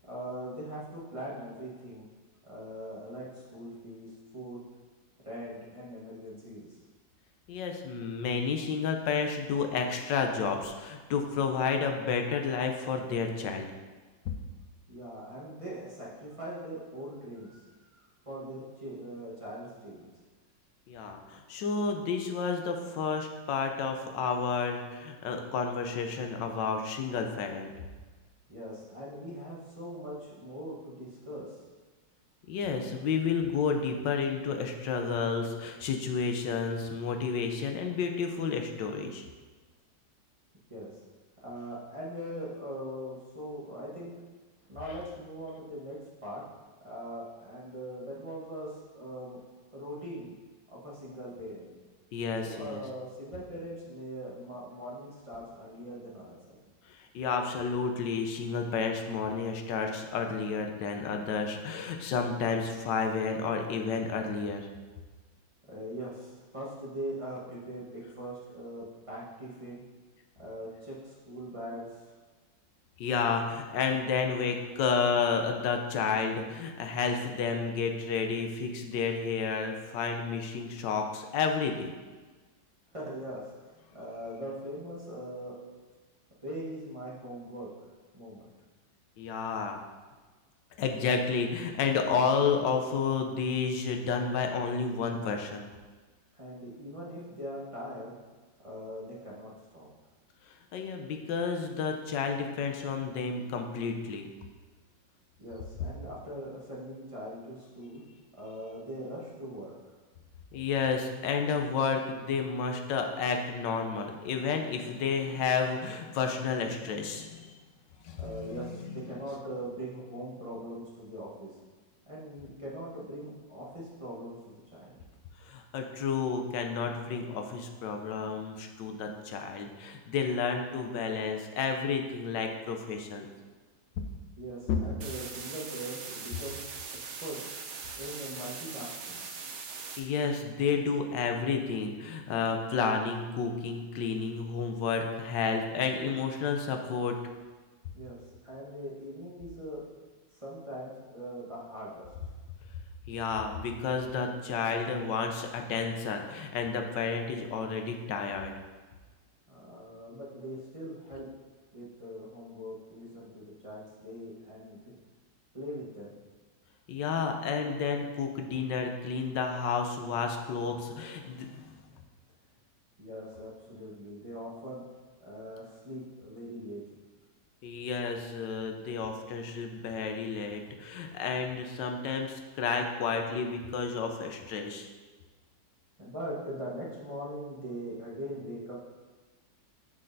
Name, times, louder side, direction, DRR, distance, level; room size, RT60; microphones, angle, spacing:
voice 1, 0.0-2.0 2.4-4.6 5.2-6.8 14.9-20.1 28.5-31.6 40.7-41.0 41.4-44.1 44.7-46.4 46.8-49.4 49.7-50.3 50.7-51.7 52.4-56.6 65.6-69.8 70.3-72.1 82.9-85.6 86.4-87.7 88.1-88.4 96.3-98.1 98.6-99.9 105.4-108.0 108.4-109.7 118.2-121.6 122.1-125.0 134.4-136.7 137.0-137.4 137.9-139.3 147.9-149.9 150.3-152.1 159.5-161.3 161.7-164.8 165.5-166.2 173.0-174.8 175.2-176.8 186.0-188.7, equal, 20° right, -7 dB, 1.0 m, -41 dB
voice 2, 7.5-13.7 20.9-27.7 32.5-39.2 52.1-52.8 56.9-64.7 73.0-81.9 89.2-89.8 90.8-95.7 100.7-104.3 110.5-117.6 118.0-119.0 125.4-133.3 134.7-134.8 140.0-147.2 153.1-158.5 166.9-171.7 177.6-184.9, left 5 dB, 75° left, 4 dB, 1.3 m, -31 dB
sound 1, 135.0-140.0, right 5 dB, 70° right, 0.6 m, -41 dB
7.5 x 6.2 x 2.6 m, 1.3 s
omnidirectional pair, 2.0 m